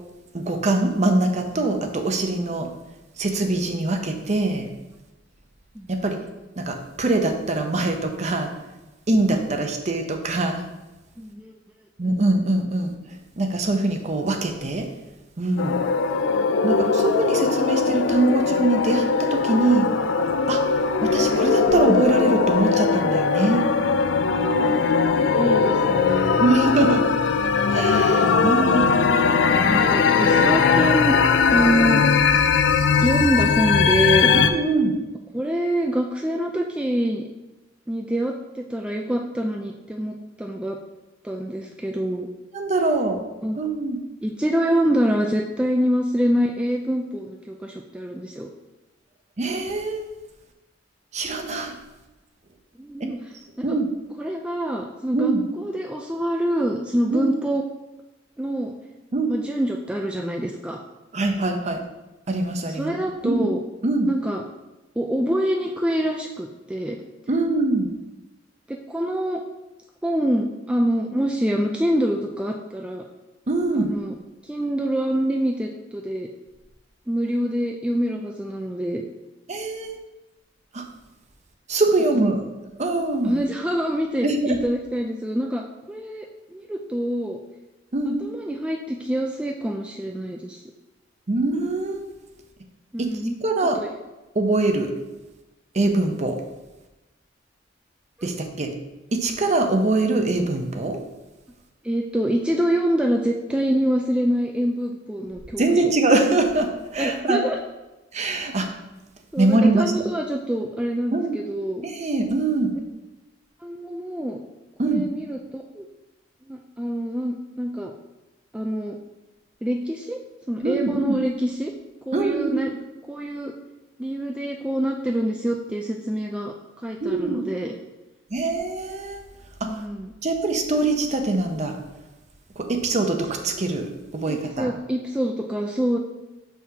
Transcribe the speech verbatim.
五感、真ん中とあとお尻の接尾地に分けて、やっぱりなんかプレだったら前とかインだったら否定とか、うんうんうんうんなんかそういうふうにこう分けて、うん、なんかそういうふうに説明してる単語帳に出会った時に、あ、私これだったら覚えられると思っちゃったんだよね。学生の時に出会ってたらよかったのにって思ったのがあったんですけど、なんだろう、うん、一度読んだら絶対に忘れない英文法の教科書ってあるんですよ。えー、知らない。え、なんかこれがその学校で教わるその文法の、うんまあ、順序ってあるじゃないですか。はいはいはい、ありますあります。それだと、うん、なんかお覚えにくいらしくって、うん、でこの本あのもしあの Kindle とかあったら、うん、あの Kindle Unlimited で無料で読めるはずなので、えー、あすぐ読む、うん、あじゃあ見ていただきたいですが、なんかこれ見ると、うん、頭に入ってきやすいかもしれないです。うん、いつから覚える英文法でしたっけ？一から覚える英文法？えっと一度読んだら絶対に忘れない英文法の教科書。全然違う。あ、メモリバス。単語とはちょっとあれなんですけど、うん、えー、うん。単語もこれ見ると、うん、なあのななんかあの歴史、その英語の歴史、うん、こういうね、うん、こういう理由でこうなってるんですよっていう説明が書いてあるので、うん、へえ、あ、うん、じゃあやっぱりストーリー仕立てなんだ。こうエピソードとくっつける覚え方。エピソードとかそう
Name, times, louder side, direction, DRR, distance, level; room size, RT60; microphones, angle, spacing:
voice 1, 0.3-2.7 3.2-4.7 6.0-6.2 6.6-8.5 9.1-10.6 12.0-12.9 13.4-14.9 15.4-15.8 16.6-19.9 20.5-20.6 21.0-23.7 26.4-27.0 27.7-28.9 34.5-34.9 42.5-43.2 43.6-44.0 49.4-50.0 51.1-51.7 53.6-53.9 55.1-55.4 57.1-57.3 59.1-59.3 61.1-61.8 62.3-63.0 63.2-63.5 63.8-64.1 67.3-67.9 73.5-73.9 79.5-80.0 80.7-80.8 81.7-82.4 82.8-83.4 84.2-84.6 87.9-88.2 91.3-92.0 93.0-93.1 93.4-93.8 94.3-94.9 95.7-96.4 98.2-98.7 99.1-101.0 105.6-107.4 108.1-108.7 109.4-109.9 111.1-111.3 111.8-112.7 114.8-115.0 120.6-121.2 122.1-122.6 127.0-127.4 128.3-129.2 129.6-129.7 130.2-131.7 132.6-134.7, right 2 dB, 40° right, 5 dB, 0.7 m, -23 dB
voice 2, 11.2-11.5 12.0-12.2 24.6-24.7 25.3-26.4 29.6-31.2 31.5-32.0 33.0-34.3 35.3-37.2 37.9-40.8 41.2-42.3 43.4-43.6 44.2-48.5 52.8-53.2 53.6-53.8 54.2-57.6 58.4-58.7 59.3-60.8 62.7-63.6 64.1-64.4 65.0-67.0 68.7-69.4 70.0-73.0 73.7-74.1 74.4-76.3 77.1-79.0 82.2-82.3 83.2-87.4 88.2-90.6 92.9-93.4 93.8-93.9 101.8-105.9 107.0-107.6 109.3-111.8 113.6-114.4 114.8-115.9 116.5-117.9 118.5-119.0 119.6-120.2 120.5-121.7 122.1-122.7 123.1-123.5 124.0-127.7 129.6-130.1 134.3-136.0, equal, 5° right, 1 dB, 0.3 m, -25 dB
sound 1, 15.6-34.5, left 5 dB, 70° left, 0.4 m, -20 dB
6.0 x 5.7 x 2.8 m, 1.0 s
head